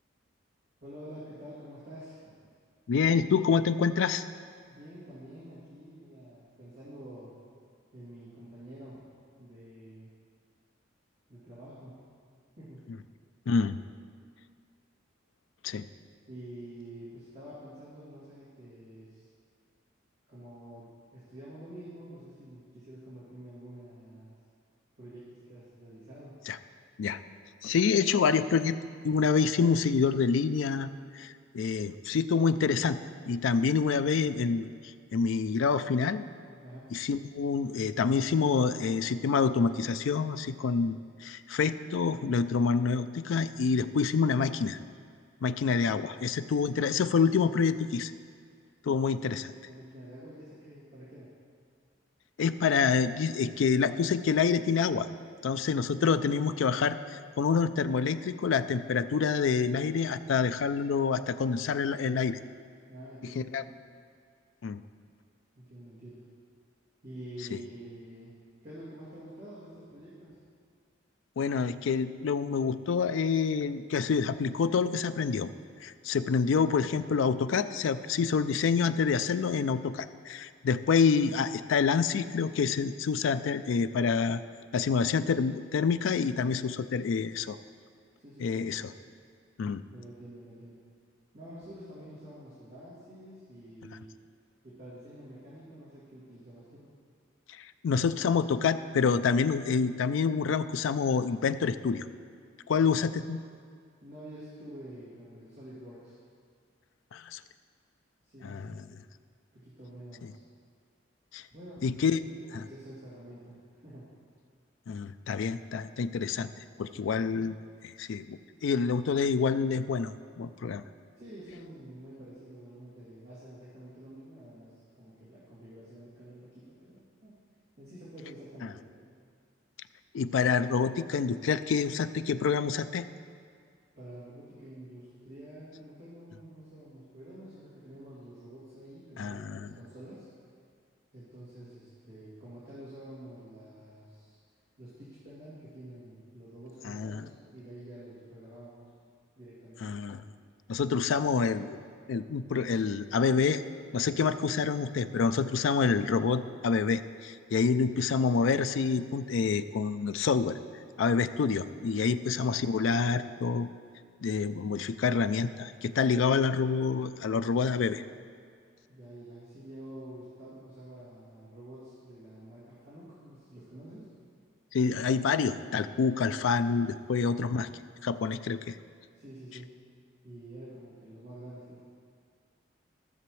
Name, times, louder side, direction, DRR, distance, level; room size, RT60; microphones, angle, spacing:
voice 1, 0.8-2.3 4.7-7.3 7.9-9.1 9.4-10.1 11.3-12.0 12.6-12.9 16.3-19.3 20.3-24.3 25.0-26.5 36.6-37.0 49.6-51.4 62.9-63.7 65.6-66.2 67.0-70.4 88.2-88.7 89.9-90.8 91.3-94.1 94.6-96.9 104.0-106.1 108.2-108.7 109.5-110.4 111.5-114.0 116.9-117.1 121.2-127.3 127.8-129.0 134.0-140.3 141.1-144.4 144.8-148.9 149.4-150.0 162.0-162.3 168.9-174.1 177.0-177.3 179.1-179.7 180.2-181.8, right 1 dB, 55° right, -11 dB, 2.5 m, -48 dB
voice 2, 2.9-4.2 13.5-13.8 15.6-15.8 26.5-26.6 27.0-27.2 27.6-28.8 29.0-33.0 33.3-36.2 36.9-44.8 45.4-48.1 48.8-49.5 52.4-55.1 55.4-62.4 63.4-63.6 64.6-64.8 67.5-67.6 71.4-75.5 75.8-84.4 84.7-87.6 88.4-88.8 89.6-89.8 97.5-102.1 102.7-103.4 107.1-107.4 108.4-108.8 110.2-110.3 111.3-111.4 111.8-112.2 112.5-112.6 114.9-116.5 116.8-117.6 117.8-120.8 128.6-128.7 130.1-133.1 139.2-139.7 146.8-147.2 149.8-150.2 150.7-151.8 152.1-153.6 153.9-160.6 161.0-163.7 164.2-168.0 174.7-177.7 178.0-178.8, left 5 dB, 75° left, 11 dB, 0.4 m, -27 dB
16.0 x 6.8 x 3.2 m, 2.1 s
head